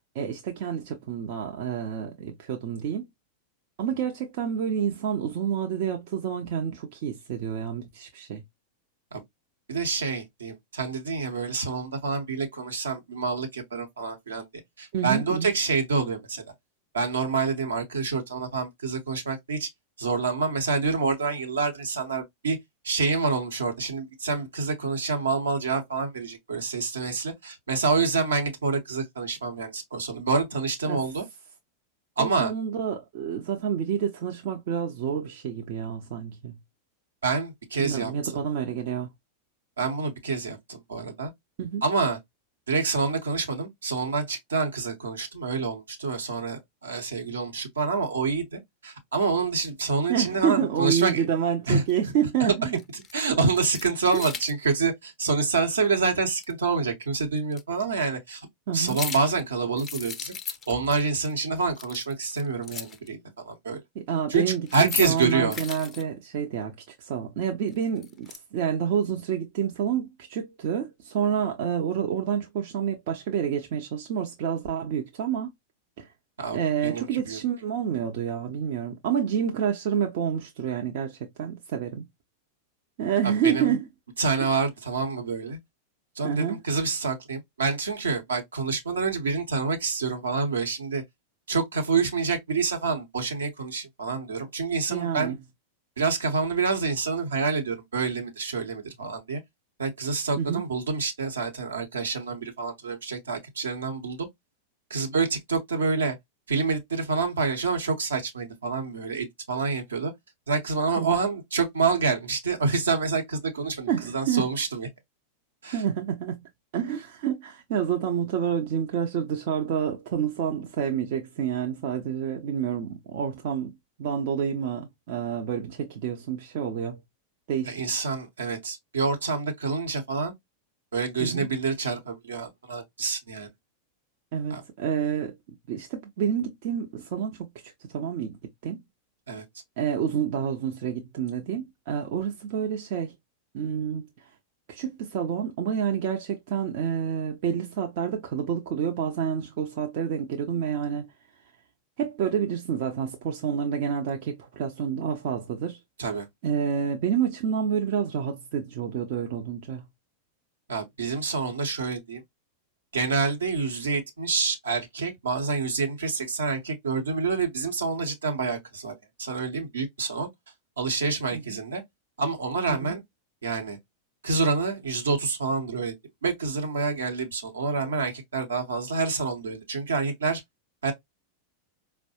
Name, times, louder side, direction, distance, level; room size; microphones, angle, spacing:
voice 1, 0.1-3.1 3.8-8.4 14.9-15.5 30.9-31.0 32.2-36.5 37.8-39.1 41.6-41.8 50.1-52.8 54.1-54.2 58.7-59.0 63.9-75.5 76.0-76.1 76.5-82.1 83.0-83.9 86.2-86.6 94.9-95.4 100.4-100.6 111.0-111.1 113.9-114.5 115.7-127.0 127.5-127.8 131.2-131.5 134.3-135.3 135.7-138.8 139.8-143.1 143.5-144.1 144.7-151.1 152.0-155.8 156.4-159.8 171.3-171.6 172.7-173.0, right 8 dB, 55° right, 0.6 m, -28 dB
voice 2, 9.7-14.4 14.8-16.4 16.9-19.7 20.0-22.6 22.8-31.2 32.2-32.5 37.2-38.3 39.8-41.3 41.8-42.2 42.7-51.2 51.7-51.8 52.6-58.4 58.7-63.8 64.3-64.4 64.7-65.6 76.4-77.4 83.2-83.8 84.2-85.6 86.2-91.0 91.5-95.3 96.0-99.4 99.8-104.3 104.9-106.2 106.5-110.1 110.5-114.9 115.6-115.8 127.7-130.3 130.9-133.5 134.5-134.6 139.3-139.4 156.0-156.3 157.8-157.9 160.7-162.2 162.9-168.9 169.2-170.3 170.8-171.8 172.2-173.0 173.4-173.8 174.2-176.0 176.2-180.4 180.8-180.9, right 4 dB, 75° right, 1.0 m, -27 dB
sound 1, 51.9-52.0 52.7-53.1 53.5-54.5 56.4-56.5 57.5-57.6 58.7-59.4 59.8-61.0 61.2-61.4 61.7-63.1 64.5-66.0 67.7-68.4, left 6 dB, 25° left, 0.5 m, -36 dB
4.5 x 2.1 x 2.8 m
figure-of-eight pair, 90°, 0 cm